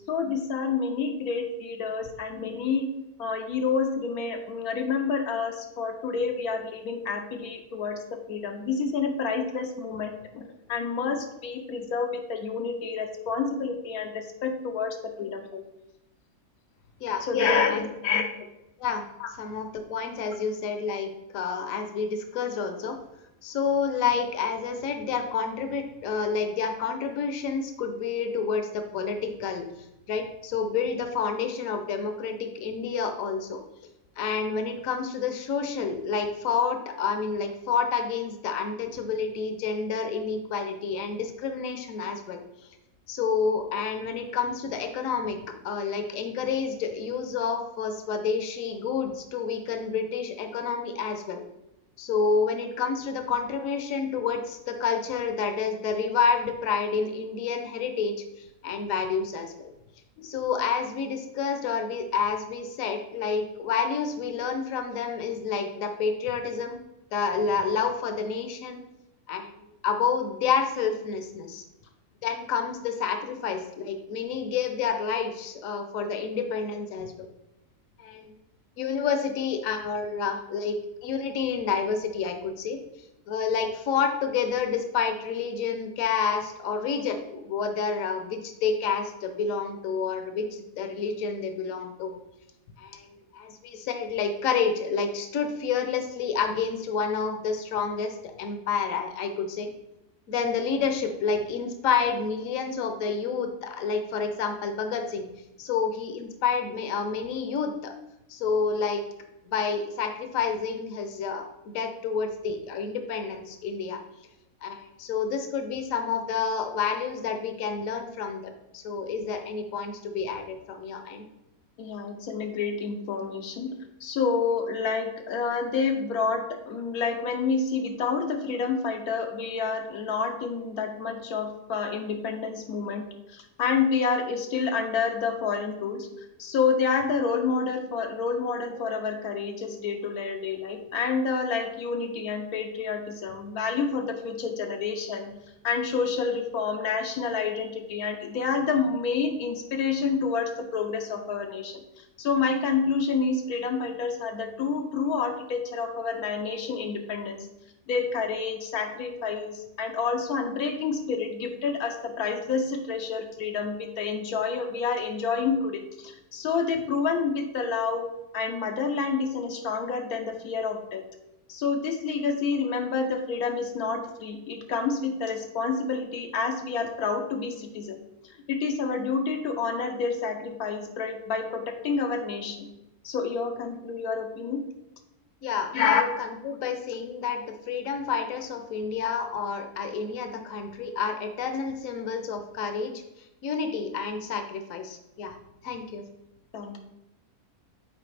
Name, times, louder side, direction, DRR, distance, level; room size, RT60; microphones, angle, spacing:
voice 1, 0.1-2.9 3.2-8.0 8.3-15.6 17.3-18.2 19.2-19.3 60.2-60.3 121.8-123.7 124.0-136.1 136.4-145.3 145.6-151.8 152.2-157.5 157.9-168.1 168.3-171.0 171.5-178.0 178.5-182.7 183.0-184.6 185.7-186.0 196.5-196.8, left 5 dB, 85° left, 4 dB, 1.2 m, -28 dB
voice 2, 19.4-23.0 23.4-29.7 30.1-33.6 34.2-42.4 43.1-45.4 45.6-51.4 52.0-59.7 60.2-66.8 67.1-68.8 69.3-71.6 72.2-77.1 78.0-78.3 78.8-80.8 81.0-82.8 83.3-92.2 92.8-99.7 100.3-105.3 105.6-107.9 108.3-109.0 109.5-114.0 114.6-118.4 118.7-121.2 185.4-195.3 195.6-196.1, left 6 dB, 65° left, 6 dB, 1.1 m, -29 dB
7.5 x 4.5 x 3.2 m, 0.90 s
omnidirectional pair, 1.6 m